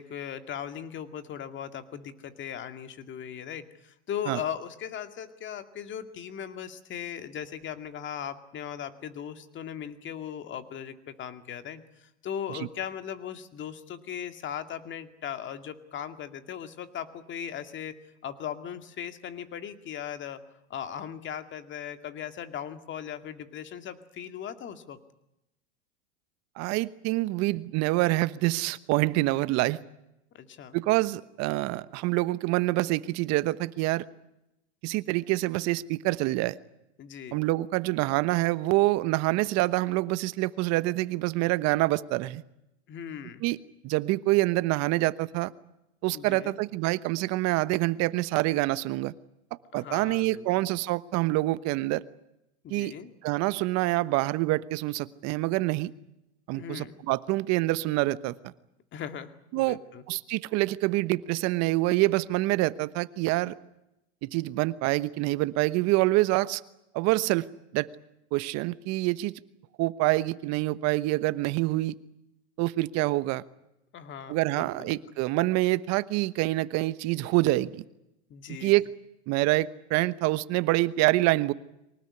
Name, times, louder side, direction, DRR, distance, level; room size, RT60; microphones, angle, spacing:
voice 1, 0.0-18.0 18.2-20.4 20.7-25.0 30.3-30.8 37.0-37.4 42.9-43.4 46.1-46.6 49.7-50.6 52.6-53.1 56.5-57.0 58.9-60.0 73.9-75.0 78.3-78.7, left 9 dB, 35° left, 8 dB, 2.3 m, -38 dB
voice 2, 26.6-29.8 30.7-34.0 34.8-36.6 37.3-42.4 43.4-43.6 43.8-45.5 46.0-49.1 49.7-52.0 52.7-52.9 53.2-55.9 56.5-58.4 59.5-59.8 60.1-63.5 64.2-66.6 66.9-67.5 67.7-67.9 68.3-69.4 69.8-72.0 72.6-73.4 74.3-77.8 78.6-78.8 79.3-81.5, right 19 dB, 50° right, 16 dB, 1.1 m, -26 dB
24.0 x 19.0 x 9.8 m, 0.89 s
hypercardioid pair, 115°, 35 cm